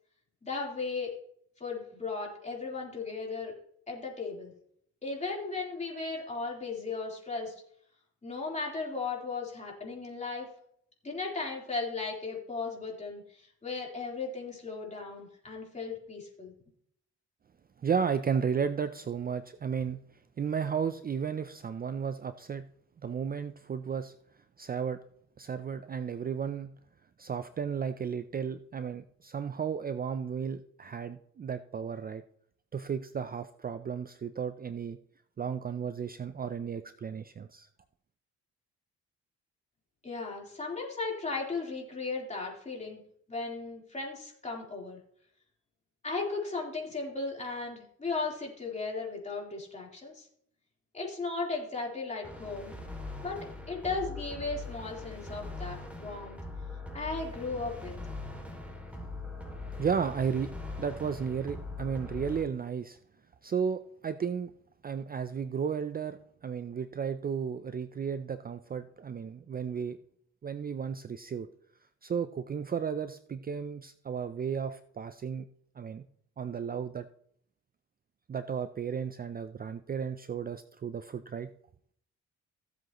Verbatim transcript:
The way food brought everyone together at the table. Even when we were all busy or stressed, no matter what was happening in life, dinner time felt like a pause button where everything slowed down and felt peaceful. Yeah, I can relate that so much. I mean, in my house, even if someone was upset, the moment food was served, served and everyone softened like a little, I mean, somehow a warm meal had that power, right, to fix the half problems without any long conversation or any explanations. Yeah, sometimes I try to recreate that feeling when friends come over. I cook something simple and we all sit together without distractions. It's not exactly like home, but it does give a small sense of that warmth I grew up with. Yeah, I re- that was nearly, I mean, really nice. So I think, I'm as we grow elder, I mean, we try to recreate the comfort, I mean, when we when we once received. So cooking for others becomes our way of passing, I mean, on the love that that our parents and our grandparents showed us through the food, right?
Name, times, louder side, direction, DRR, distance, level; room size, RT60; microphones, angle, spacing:
voice 1, 0.4-1.1 1.6-3.5 3.9-4.5 5.0-7.5 8.2-10.5 11.0-16.5 40.0-43.0 43.3-45.0 46.0-50.3 50.9-52.7 53.2-53.4 53.7-56.4 56.9-57.9, left 3 dB, 25° left, -2 dB, 3.8 m, -36 dB
voice 2, 17.8-20.0 20.4-22.7 23.0-24.1 24.6-25.0 25.4-26.7 27.2-32.2 32.7-35.0 35.4-37.7 59.8-60.5 60.8-63.0 63.4-64.5 64.8-70.0 70.4-71.5 72.0-75.5 75.8-76.0 76.4-77.1 78.3-81.5, right 7 dB, 30° right, 11 dB, 0.5 m, -34 dB
sound 1, 52.2-62.4, left 2 dB, 5° right, 2.6 m, -41 dB
15.5 x 7.7 x 3.0 m, 0.66 s
cardioid pair, 90°, 30 cm